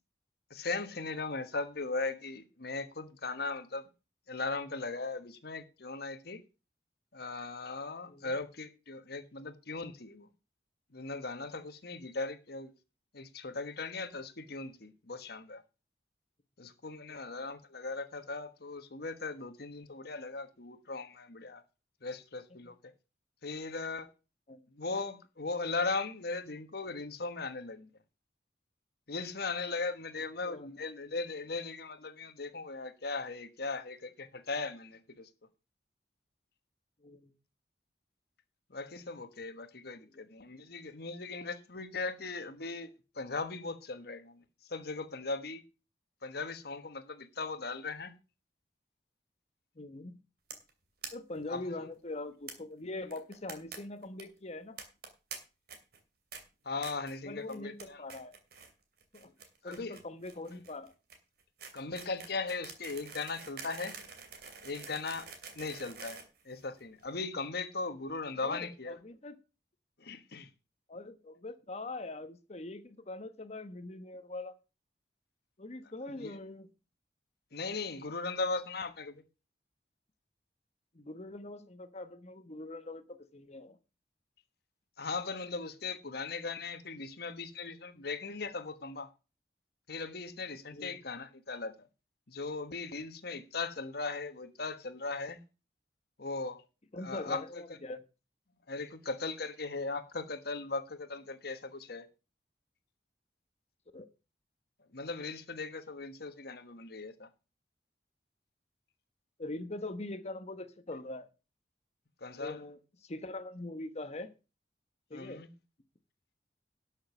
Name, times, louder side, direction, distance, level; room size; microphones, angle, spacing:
voice 1, 0.5-3.8 4.3-6.4 7.1-10.3 10.9-12.7 13.1-15.6 16.6-21.6 22.0-22.8 23.4-24.1 24.7-27.9 29.1-35.3 38.7-42.9 43.1-44.4 44.7-45.6 46.2-48.2 51.5-51.7 56.6-58.0 59.6-60.0 61.7-64.0 64.6-65.3 65.5-69.0 70.0-70.5 76.1-76.3 77.5-79.2 85.0-89.1 89.9-91.7 92.3-95.4 96.2-96.6 97.0-97.4 98.7-102.1 104.9-107.3 112.2-112.6 115.1-115.5, left 3 dB, 65° left, 1.4 m, -38 dB
voice 2, 37.0-37.3 49.8-50.2 51.1-54.8 57.2-58.3 59.1-59.3 59.6-60.9 68.4-69.4 70.9-74.5 75.6-76.7 80.9-83.8 90.7-91.0 96.9-98.0 103.9-104.1 109.4-111.3 112.4-114.3 115.1-115.4, left 2 dB, 40° left, 1.1 m, -42 dB
sound 1, 50.5-50.7 51.0-51.1 51.4-51.5 51.7-51.8 52.5-52.6 53.1-53.8 54.0-54.2 54.8-55.4 55.7-56.0 56.3-56.4 56.8-57.2 57.5-57.8 58.1-58.7 59.0-67.0, right 6 dB, 65° right, 2.6 m, -46 dB
12.0 x 6.4 x 6.1 m
head